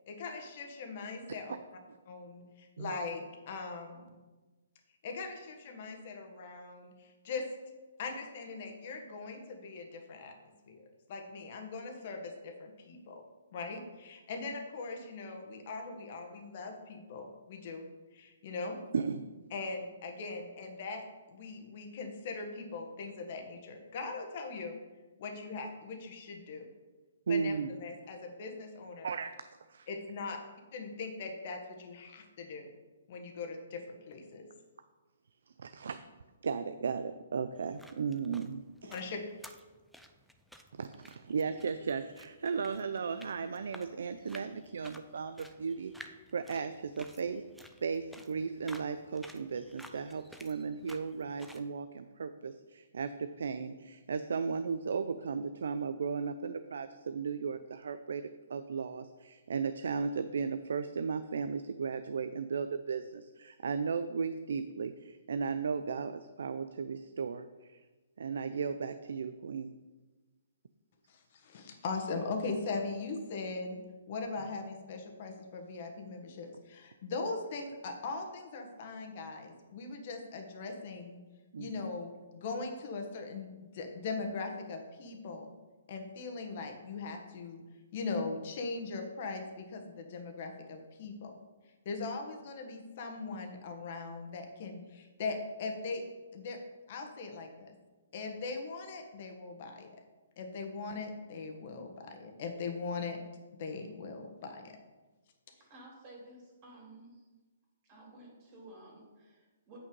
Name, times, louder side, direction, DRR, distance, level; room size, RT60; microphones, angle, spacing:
voice 1, 0.1-1.6 2.1-4.1 5.0-7.5 8.0-10.3 10.7-13.2 13.5-17.8 18.1-18.8 19.5-24.8 25.2-26.7 27.3-29.1 29.9-30.4 30.7-32.7 33.1-34.4 38.9-39.2 71.1-73.8 74.1-81.2 81.6-85.5 85.9-87.6 87.9-91.3 91.8-96.0 96.3-96.6 96.9-97.7 98.1-99.9 100.4-103.2 103.6-104.7, left 4 dB, 45° left, 3 dB, 1.4 m, -40 dB
voice 2, 18.9-19.3 27.3-27.8 29.0-29.3 29.7-29.9 35.6-36.0 36.4-39.0 40.7-47.4 47.8-67.5 67.7-67.8 68.2-69.7 81.5-81.8, right 5 dB, 75° right, 10 dB, 0.4 m, -35 dB
sound 1, 37.5-51.7, equal, ahead, 0.5 m, -55 dB
voice 3, 105.6-107.2 107.8-109.8, right 1 dB, 35° right, -2 dB, 2.7 m, -53 dB
8.4 x 5.7 x 5.3 m, 1.2 s
hypercardioid pair, 145°, 0 cm